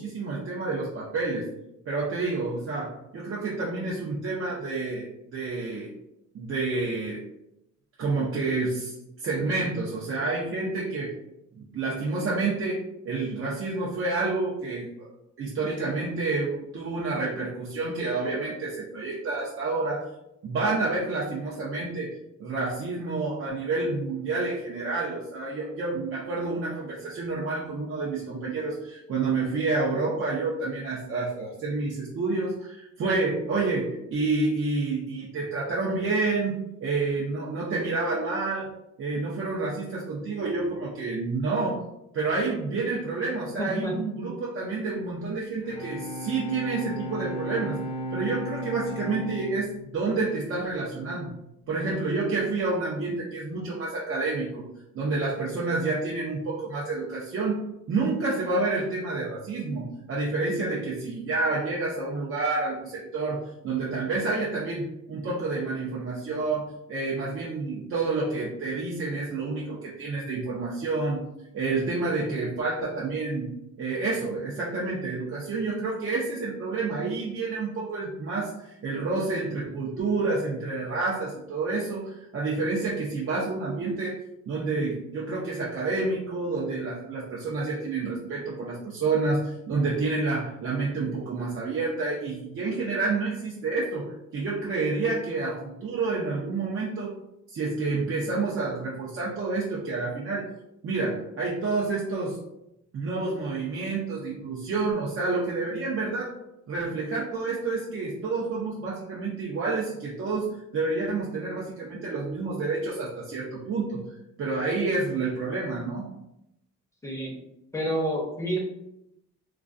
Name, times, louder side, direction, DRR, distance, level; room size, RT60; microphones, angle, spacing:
voice 1, 0.0-1.5 1.9-5.9 6.3-7.2 8.0-11.1 11.5-12.8 13.0-15.1 15.4-20.1 20.4-36.6 36.8-38.7 39.0-41.8 42.1-47.8 48.1-49.7 49.9-51.3 51.7-54.6 54.9-71.2 71.5-73.5 73.8-84.1 84.5-97.1 97.5-100.4 100.8-102.4 102.9-106.3 106.7-114.0 114.4-116.1, right 3 dB, 45° right, -5 dB, 0.5 m, -29 dB
voice 2, 43.6-43.9 117.0-117.3 117.7-118.6, right 1 dB, 10° left, -1 dB, 0.7 m, -28 dB
Bowed string instrument, 45.5-51.2, equal, 85° left, 0.7 m, -36 dB
2.3 x 2.2 x 2.4 m, 0.85 s
cardioid pair, 90°, 30 cm